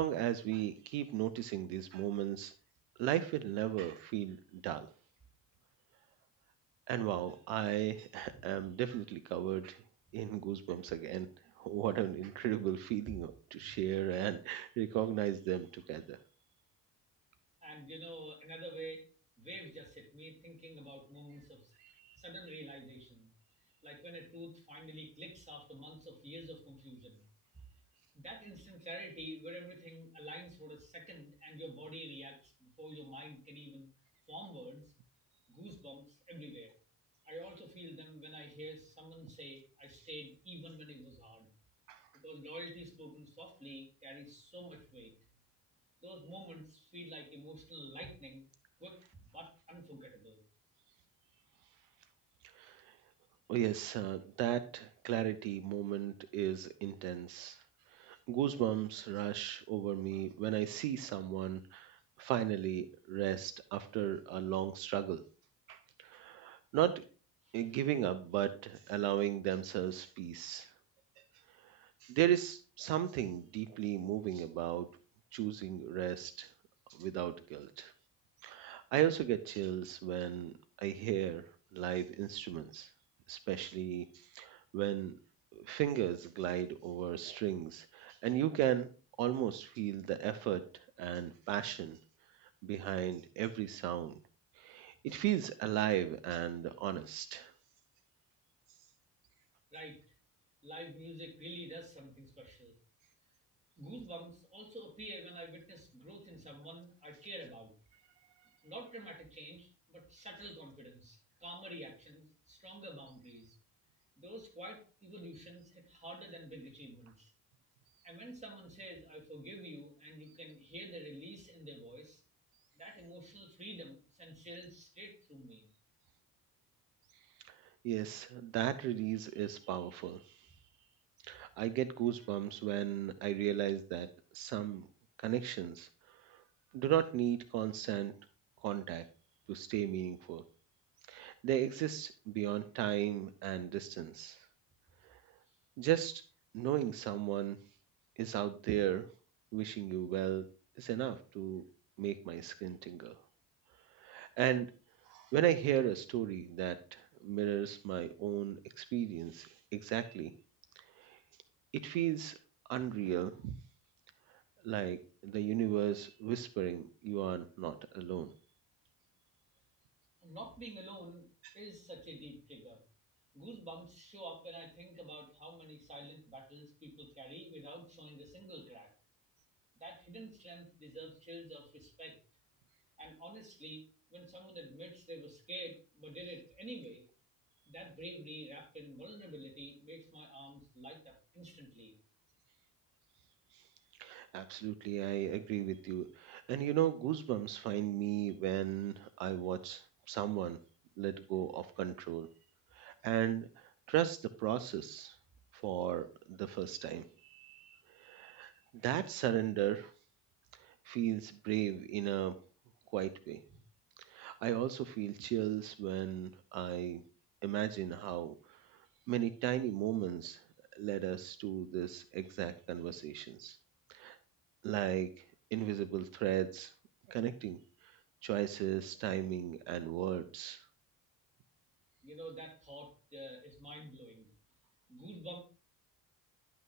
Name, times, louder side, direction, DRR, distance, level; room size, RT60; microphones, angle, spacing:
voice 1, 0.0-2.5 3.0-4.9 6.9-9.8 10.1-11.3 11.6-16.2 21.8-22.2 41.9-42.0 52.5-53.0 53.5-57.6 57.9-65.2 65.7-67.0 67.5-70.7 71.2-71.3 71.6-74.9 75.3-76.5 76.9-77.9 78.4-81.4 81.7-82.9 83.3-85.1 85.5-88.9 89.2-92.0 92.4-94.2 94.6-97.5 127.4-127.6 127.8-130.5 131.2-134.1 134.3-134.9 135.2-136.4 136.7-138.1 138.6-139.1 139.5-140.4 141.1-144.5 145.0-145.2 145.8-146.2 146.5-147.6 148.2-149.1 149.5-150.4 150.8-151.6 152.0-153.2 154.0-154.7 155.1-160.3 160.8-161.2 161.8-162.4 162.7-163.6 164.6-168.3 171.4-171.6 193.5-193.6 194.0-200.6 201.0-202.3 202.7-205.2 205.5-208.5 208.8-209.9 210.5-212.3 212.9-213.4 214.0-217.0 217.4-218.7 219.1-220.4 220.7-223.6 223.9-224.2 224.6-225.2 225.5-226.7 227.1-230.7, right 12 dB, 60° right, 13 dB, 0.7 m, -36 dB
voice 2, 17.6-19.1 19.4-21.7 22.2-23.3 23.8-27.2 28.1-33.9 34.3-34.9 35.5-36.7 37.3-41.5 42.2-45.2 46.0-48.4 48.8-49.0 49.2-50.4 67.4-67.6 99.7-100.0 100.6-102.7 103.8-107.7 108.6-113.5 114.2-117.3 118.0-122.2 122.8-125.7 145.5-145.6 170.2-171.3 171.5-172.8 173.3-178.9 179.8-182.2 183.0-187.0 187.7-191.9 213.5-213.6 220.8-220.9 232.0-234.3 234.9-235.4, right 1 dB, 15° right, -1 dB, 3.9 m, -49 dB
10.5 x 5.7 x 3.9 m, 0.36 s
figure-of-eight pair, 45°, 48 cm